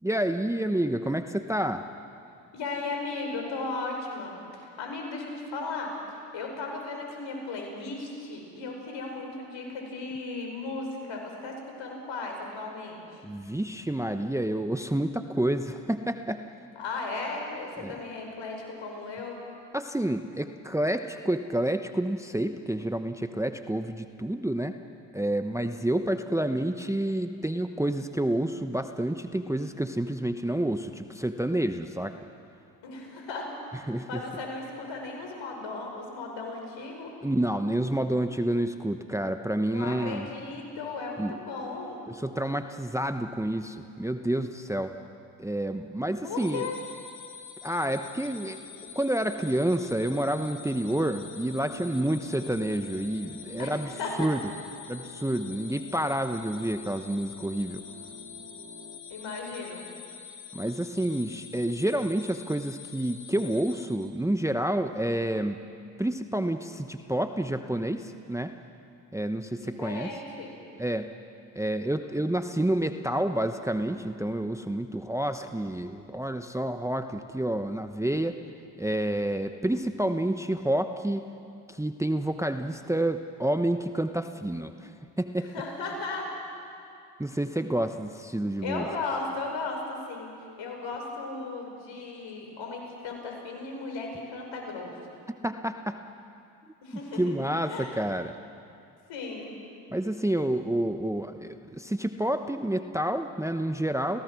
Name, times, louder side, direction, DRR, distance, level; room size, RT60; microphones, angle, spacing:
voice 1, 0.0-1.8 13.2-16.4 17.8-17.9 19.7-24.7 25.1-32.1 33.9-34.2 37.2-40.3 41.2-41.3 42.1-44.9 45.4-46.7 47.6-48.6 48.9-53.9 54.2-54.4 54.9-57.8 60.5-65.6 66.0-68.5 69.1-70.1 70.8-71.1 71.5-78.4 78.8-81.2 81.7-84.9 85.2-85.5 87.2-88.9 95.4-96.0 97.2-98.3 99.9-104.2, right 1 dB, 5° right, 8 dB, 1.0 m, -29 dB
voice 2, 2.5-13.2 16.8-19.4 32.8-33.5 33.9-37.1 39.7-42.0 46.2-46.8 53.6-54.3 59.1-59.8 69.5-70.6 85.4-86.3 88.6-90.3 90.6-95.0 96.8-97.3 97.6-98.0 99.1-99.6, left 3 dB, 65° left, 2 dB, 5.6 m, -36 dB
sound 1, 46.4-63.9, left 8 dB, 85° left, 2.7 m, -46 dB
sound 2, 47.9-59.0, right 2 dB, 40° right, 2.3 m, -49 dB
29.5 x 17.0 x 6.2 m, 2.5 s
hypercardioid pair, 55°, 48 cm